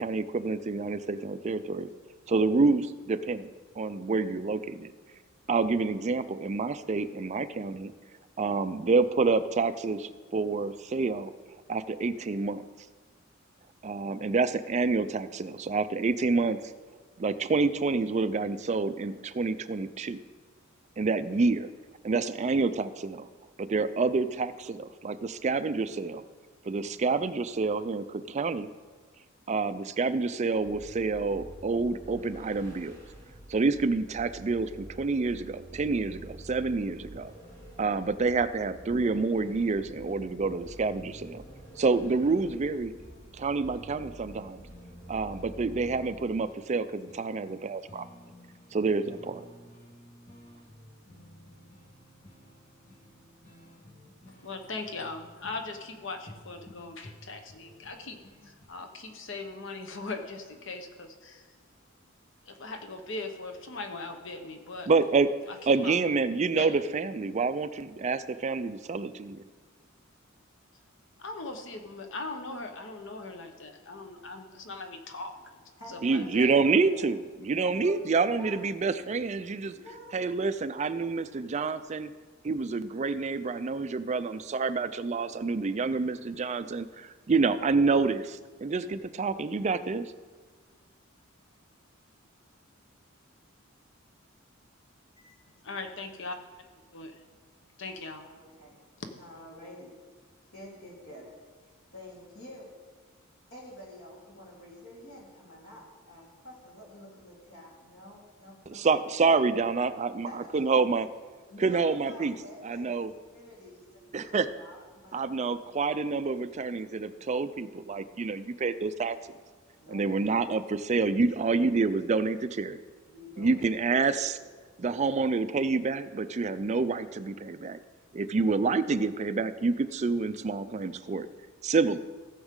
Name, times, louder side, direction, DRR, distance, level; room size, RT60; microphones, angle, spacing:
voice 1, 0.0-1.9 2.3-4.9 5.5-7.9 8.4-11.3 11.7-12.6 13.8-16.7 17.2-20.2 21.0-21.7 22.0-23.3 23.6-26.2 26.6-28.7 29.5-33.0 33.5-37.3 37.8-41.4 41.8-42.9 43.3-44.6 45.1-48.1 48.7-49.5 64.9-65.3 65.7-69.4 76.0-79.7 80.1-82.1 82.4-90.1 108.7-111.1 111.6-112.3 112.6-113.1 114.1-114.5 115.1-119.2 119.9-122.8 123.4-124.3 124.8-127.8 128.1-131.3 131.6-132.0, right 4 dB, 35° right, 12 dB, 0.4 m, -28 dB
Vehicle, 30.5-46.5, right 1 dB, 15° left, 2.3 m, -48 dB
sound 1, 39.1-58.7, left 1 dB, 40° left, 1.7 m, -54 dB
voice 2, 54.3-61.5 62.4-64.9 65.5-66.1 66.5-66.7 71.2-75.6 75.9-76.6 95.6-96.4 96.9-97.2 97.8-98.2, left 3 dB, 65° left, 5 dB, 1.0 m, -40 dB
voice 3, 75.8-77.1 77.6-78.0 78.3-78.6 79.7-80.1 95.2-95.4 98.2-98.8 99.2-99.9 100.5-101.3 101.6-102.7 103.5-108.8 110.2-110.7 111.5-115.3 119.8-120.0 121.5-121.7 123.0-123.7 124.0-124.3, left 1 dB, 85° left, -5 dB, 3.8 m, -48 dB
16.5 x 7.1 x 3.7 m, 1.5 s
head